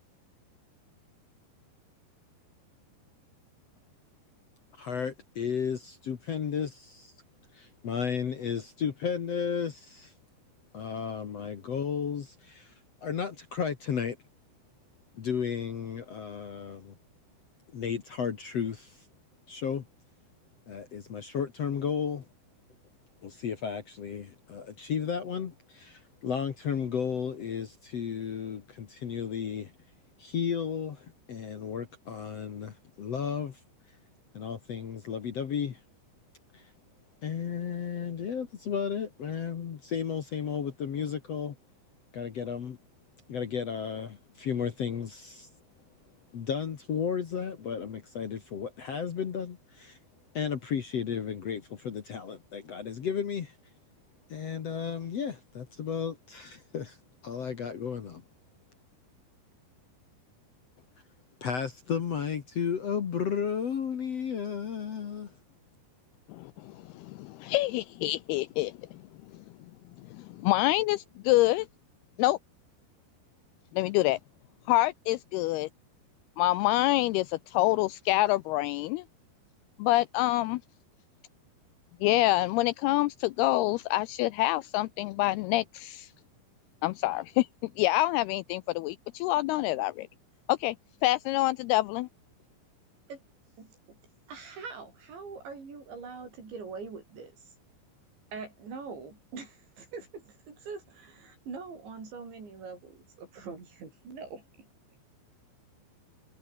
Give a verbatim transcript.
Heart is stupendous. Mine is stupendous. Uh, my goals are not to cry tonight. Doing uh, Nate's Hard Truth show. That is my short-term goal. We'll see if I actually uh, achieve that one. Long-term goal is to continually heal and work on love and all things lovey-dovey. And yeah, that's about it, man. Same old, same old with the musical. Gotta get um, gotta get a few more things done towards that, but I'm excited for what has been done and appreciative and grateful for the talent that God has given me. And um, yeah, that's about all I got going on. Pass the mic to Abronia. Mine is good. Nope. Let me do that. Heart is good. My mind is a total scatterbrain. But um, yeah, and when it comes to goals, I should have something by next. I'm sorry. Yeah, I don't have anything for the week, but you all know that already. Okay, passing it on to Devlin. How? How are you allowed to get away with this? Uh, no. It's just no on so many levels of brilliant. No.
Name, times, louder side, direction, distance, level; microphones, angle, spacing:
voice 1, 4.8-7.1 7.5-10.1 10.7-12.7 13.0-14.2 15.1-17.0 17.7-19.1 19.5-19.9 20.7-22.3 23.2-29.7 30.2-33.6 34.3-35.8 36.5-36.7 37.2-41.6 42.1-42.8 43.3-45.5 46.3-50.0 50.3-53.6 54.3-57.0 57.2-58.2 61.4-65.4, left 7 dB, 50° left, 2.0 m, -33 dB
voice 2, 66.3-68.8 70.1-71.7 72.2-72.4 73.7-74.2 74.7-75.7 76.4-79.0 79.8-80.6 82.0-86.1 86.8-87.5 87.8-90.1 90.5-90.8 91.0-92.1, left 18 dB, 85° left, 2.3 m, -26 dB
voice 3, 93.6-94.0 94.3-97.6 98.3-104.7, right 5 dB, 85° right, 9.9 m, -43 dB
omnidirectional pair, 5.0 m